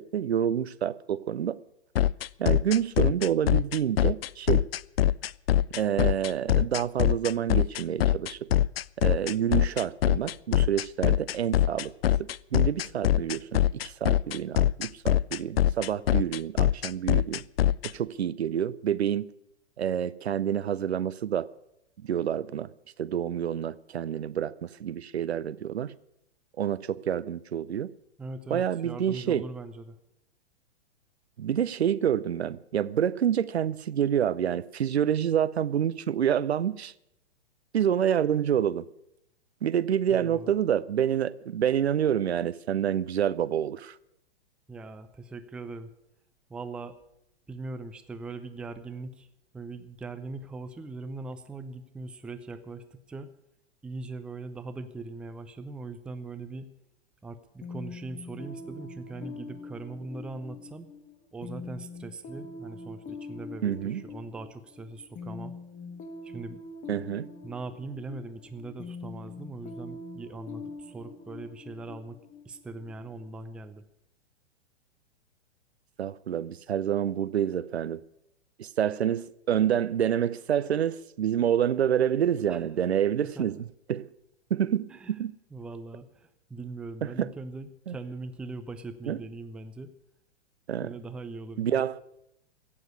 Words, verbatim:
yorulmuşlar o konuda. Yani günün sonunda olabildiğince şey Ee, daha fazla zaman geçirmeye çalışıp e, yürüyüşü arttırmak bu süreçlerde en sağlıklısı. Günde bir saat yürüyorsunuz, iki saat yürüyün, üç saat yürüyün, sabah bir yürüyün, akşam bir yürüyün. Bu çok iyi geliyor. Bebeğin e, kendini hazırlaması da diyorlar buna. İşte doğum yoluna kendini bırakması gibi şeyler de diyorlar. Ona çok yardımcı oluyor. Evet Bayağı evet bildiğin yardımcı şey. olur bence de. Bir de şeyi gördüm ben. Ya bırakınca kendisi geliyor abi. Yani fizyoloji zaten bunun için uyarlanmış. Biz ona yardımcı olalım. Bir de bir diğer Eyvallah. noktada da ben, ina- ben inanıyorum yani senden güzel baba olur. Ya teşekkür ederim. Valla bilmiyorum işte böyle bir gerginlik, böyle bir gerginlik havası üzerimden asla gitmiyor süreç yaklaştıkça. iyice böyle daha da gerilmeye başladım. O yüzden böyle bir artık bir konuşayım, sorayım istedim. Çünkü hani gidip karıma bunları anlatsam o zaten stresli. Hani sonuçta içinde Hı bebek hı. taşıyor. Onu daha çok strese sokamam. Şimdi Hı hı. ne yapayım bilemedim. İçimde de tutamazdım. O yüzden bir anlatıp sorup böyle bir şeyler almak istedim yani ondan geldim. Estağfurullah. Biz her zaman buradayız efendim. İsterseniz önden denemek isterseniz bizim oğlanı da verebiliriz yani. Deneyebilirsiniz. Vallahi bilmiyorum. Ben ilk önce kendiminkiyle bir baş etmeyi deneyeyim bence. Öyle daha iyi olur Bir gibi. hafta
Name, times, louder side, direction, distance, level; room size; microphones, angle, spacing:
voice 1, 0.0-1.6 2.4-4.6 5.7-8.5 9.0-11.9 12.2-17.4 17.8-19.2 19.8-21.5 22.0-22.7 23.0-25.9 26.6-27.9 28.5-29.4 31.4-36.9 37.7-38.9 39.6-44.0 63.6-64.0 66.9-67.3 76.0-78.0 78.6-83.6 83.9-84.1 84.5-85.3 87.0-87.3 87.9-88.0 89.1-89.2 90.7-90.9 91.6-92.0, right 9 dB, 70° right, 0.7 m, -28 dB
sound 1, 2.0-17.9, left 13 dB, 60° left, 0.4 m, -23 dB
voice 2, 28.2-30.0 40.1-40.5 44.7-45.9 46.5-46.9 47.5-49.3 49.5-53.3 53.8-56.7 57.2-60.9 61.3-65.5 66.2-66.6 67.4-72.2 72.4-73.8 82.5-82.7 83.4-83.5 84.9-85.1 85.5-89.9 90.8-91.9, right 3 dB, 5° right, 0.5 m, -40 dB
sound 2, 57.6-73.2, left 3 dB, 20° left, 1.3 m, -43 dB
16.5 x 7.2 x 9.6 m
figure-of-eight pair, 110°, 33 cm